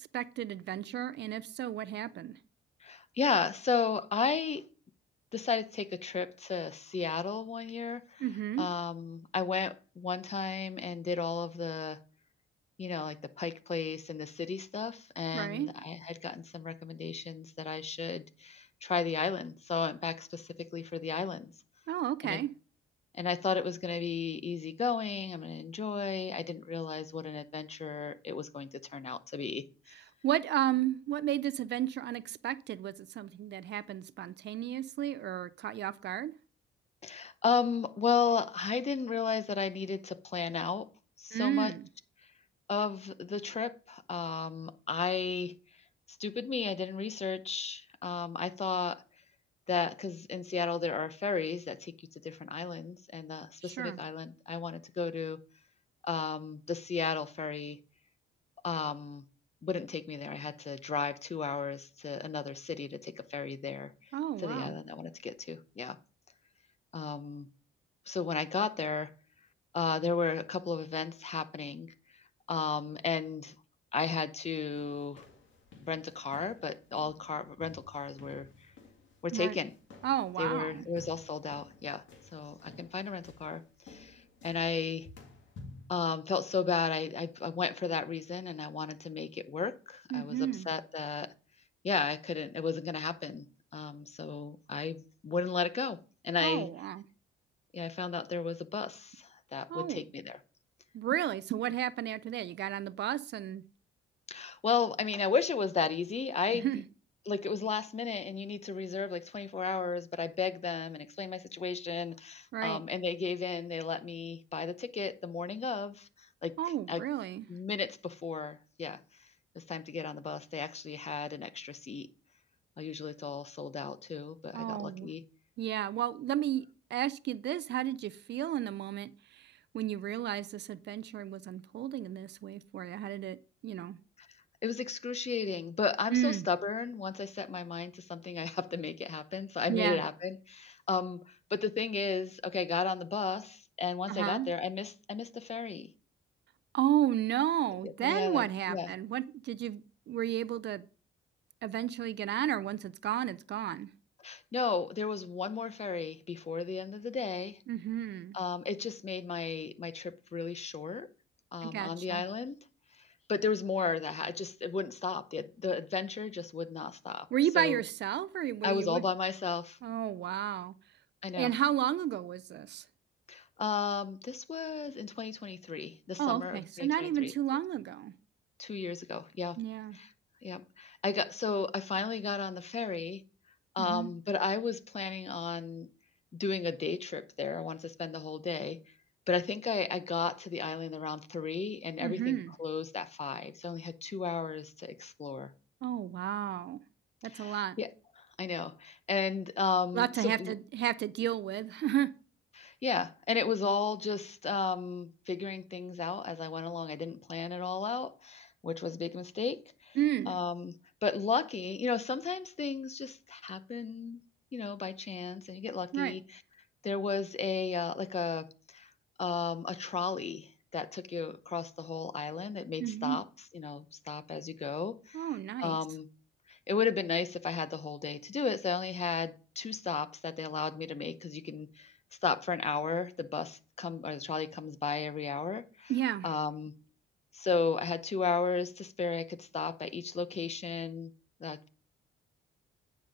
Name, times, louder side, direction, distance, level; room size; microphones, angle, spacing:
voice 1, 0.0-2.4 8.2-8.7 15.3-15.7 21.9-22.5 30.2-36.3 41.3-41.9 53.6-54.0 64.1-64.8 79.3-79.6 80.0-80.9 90.1-90.7 96.4-97.0 99.7-100.0 100.9-103.6 106.5-106.8 112.5-112.8 116.6-117.5 124.5-125.1 125.6-126.6 126.9-133.4 133.6-134.0 136.1-136.4 139.7-140.0 144.1-144.5 146.7-149.8 150.1-150.9 151.6-153.9 157.7-158.4 161.6-162.2 167.3-169.0 169.8-170.7 171.4-172.8 176.2-178.1 179.6-180.0 183.8-184.1 192.0-192.5 195.8-196.8 197.2-197.8 199.9-202.1 210.0-210.4 215.9-216.2 222.8-223.2 225.1-225.8 235.9-236.3, right 12 dB, 60° right, 0.5 m, -33 dB
voice 2, 2.8-4.6 5.3-8.2 8.6-12.0 12.8-21.5 22.2-22.4 23.1-29.9 37.0-40.9 41.2-41.7 42.7-45.5 46.2-49.0 49.7-51.9 52.2-55.4 56.0-57.8 58.6-59.2 59.6-63.9 64.4-66.0 66.9-67.5 68.1-69.1 69.7-71.9 72.5-73.5 73.9-75.3 75.8-78.5 79.2-79.7 80.4-82.0 82.3-85.1 85.9-91.3 91.8-93.5 93.7-96.0 96.2-96.7 97.7-100.4 104.3-106.7 107.3-116.1 116.4-116.5 116.9-117.0 117.5-119.0 119.6-122.1 122.8-125.2 134.2-134.3 134.6-145.9 147.8-148.9 154.2-157.6 158.3-161.1 161.5-162.6 163.3-167.3 167.5-167.8 168.6-169.8 171.2-171.5 173.3-177.3 178.6-179.6 179.9-180.1 180.4-183.2 183.7-185.9 186.4-188.8 189.3-195.5 197.2-197.9 198.2-200.5 202.6-210.0 210.3-210.7 211.0-214.2 214.5-216.4 216.8-218.9 219.2-223.2 223.5-226.1 226.5-231.9 232.2-235.9 236.2-236.7 237.3-241.1 241.4-241.7, left 5 dB, 35° left, 0.7 m, -34 dB
sound 1, 74.7-85.9, left 3 dB, 70° left, 2.0 m, -54 dB
9.1 x 5.2 x 5.2 m
cardioid pair, 90°, 20 cm